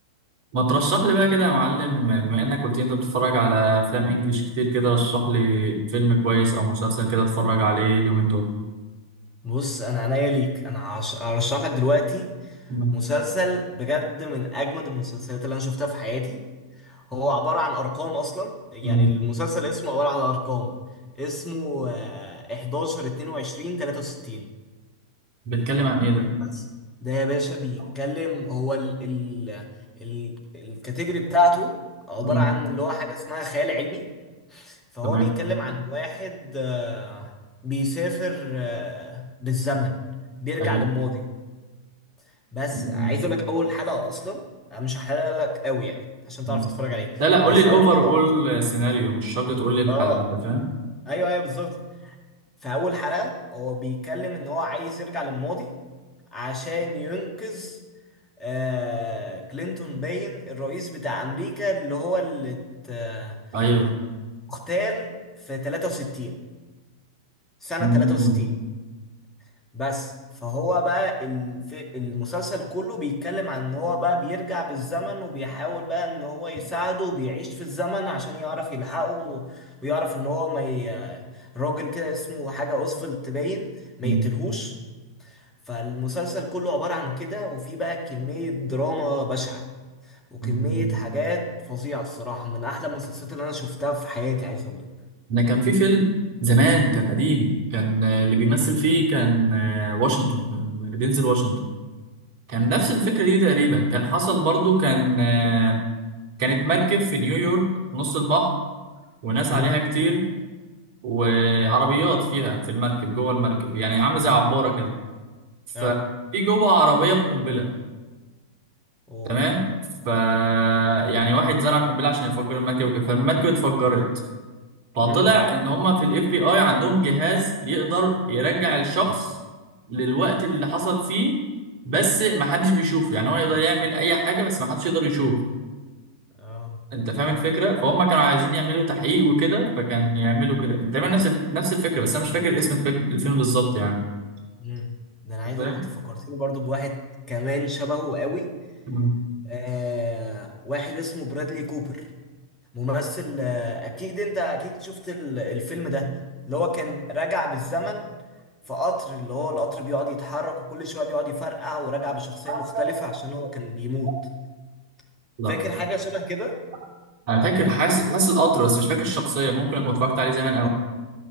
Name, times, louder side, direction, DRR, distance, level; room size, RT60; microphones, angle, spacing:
voice 1, 0.5-8.5 12.7-13.0 18.8-19.1 25.5-26.3 32.2-32.5 35.0-35.3 40.6-40.8 42.8-43.2 46.4-46.7 47.2-50.6 63.5-64.0 67.8-68.4 84.0-84.3 90.4-91.0 95.3-96.1 96.4-101.7 102.5-105.8 106.4-108.5 109.2-110.2 111.0-114.9 115.8-115.9 116.3-117.7 119.3-119.7 120.0-124.1 124.9-129.4 129.9-131.3 131.8-135.4 136.9-144.0 145.6-145.9 148.9-149.2 162.5-163.0 163.4-163.5 165.4-165.5 167.2-170.7, right 2 dB, 50° right, 0 dB, 2.7 m, -21 dB
voice 2, 9.4-12.6 12.9-16.4 16.8-20.7 21.2-24.5 26.5-26.7 27.0-29.6 30.0-31.7 32.1-34.1 34.5-37.3 37.6-40.0 40.4-41.2 42.5-44.4 44.7-46.0 46.3-48.2 49.9-50.3 51.1-51.8 52.0-52.2 52.6-55.7 56.3-57.8 58.4-63.4 64.5-66.4 67.6-68.5 69.7-70.1 70.4-83.7 84.0-84.7 85.2-85.4 85.7-89.7 90.1-94.9 98.5-98.6 109.5-109.8 115.7-115.9 119.1-119.3 125.0-125.3 136.4-136.8 144.6-145.0 145.2-147.0 147.3-148.5 149.5-152.0 152.7-156.1 156.5-158.1 158.7-164.1 165.5-166.6 170.6-170.7, left 2 dB, 15° left, 0 dB, 1.9 m, -28 dB
13.5 x 6.3 x 6.2 m, 1.3 s
hypercardioid pair, 100°, 2 cm